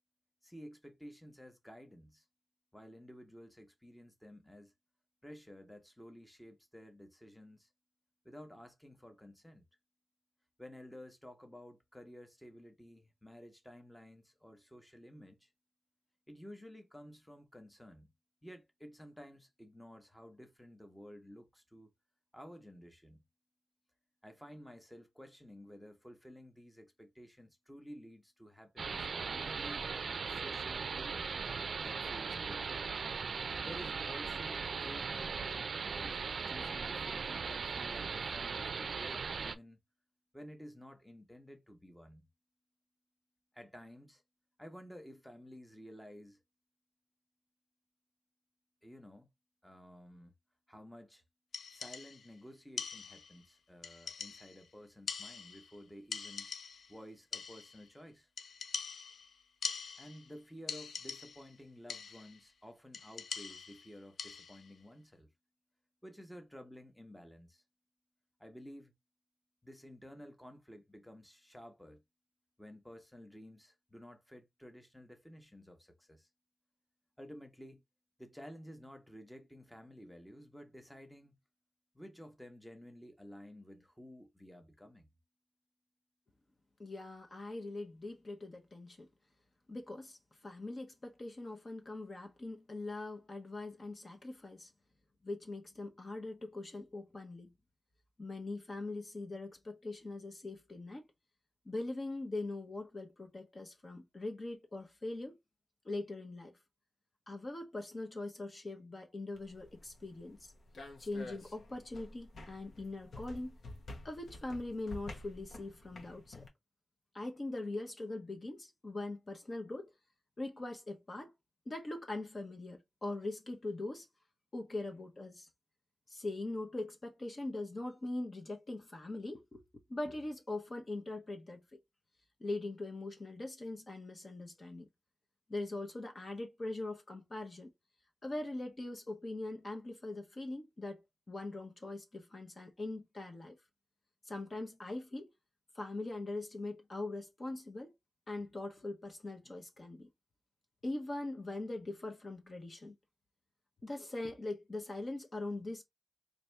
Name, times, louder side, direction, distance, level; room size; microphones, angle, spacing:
voice 1, 0.4-2.2 2.7-4.7 5.2-7.7 8.2-9.7 10.6-15.5 16.3-18.1 18.4-21.9 22.3-23.2 24.2-29.9 30.2-31.3 31.8-32.9 33.6-36.2 36.5-39.8 40.3-42.3 43.5-44.2 44.6-46.4 48.8-49.3 49.6-50.3 50.7-51.2 51.7-56.5 56.9-58.3 60.0-65.3 66.0-67.6 68.4-68.9 69.6-72.0 72.6-76.3 77.2-77.8 78.2-81.4 81.9-85.1, equal, 5° left, 0.8 m, -53 dB
sound 1, 28.8-39.5, right 5 dB, 70° right, 0.4 m, -38 dB
sound 2, 51.5-52.3 52.8-53.5 53.8-54.7 55.1-55.8 56.1-57.0 57.3-57.9 58.4-60.3 60.7-61.5 61.9-62.4 62.9-64.7, left 5 dB, 90° left, 0.4 m, -43 dB
voice 2, 86.8-89.1 89.7-90.2 90.4-94.7 95.2-97.5 98.2-101.0 101.7-105.4 105.8-106.5 107.3-110.5 111.0-113.6 114.0-116.5 117.1-119.9 120.4-121.3 121.7-124.1 124.5-125.5 126.1-129.6 129.9-131.8 132.4-134.9 135.5-137.7 138.2-141.0 141.3-143.6 144.3-145.3 145.8-147.9 148.3-150.1 150.8-152.9 153.8-155.8, left 2 dB, 35° left, 0.7 m, -42 dB
sound 3, 109.3-116.5, left 1 dB, 70° left, 0.9 m, -50 dB
4.1 x 2.6 x 3.2 m
wide cardioid pair, 125°, 0 cm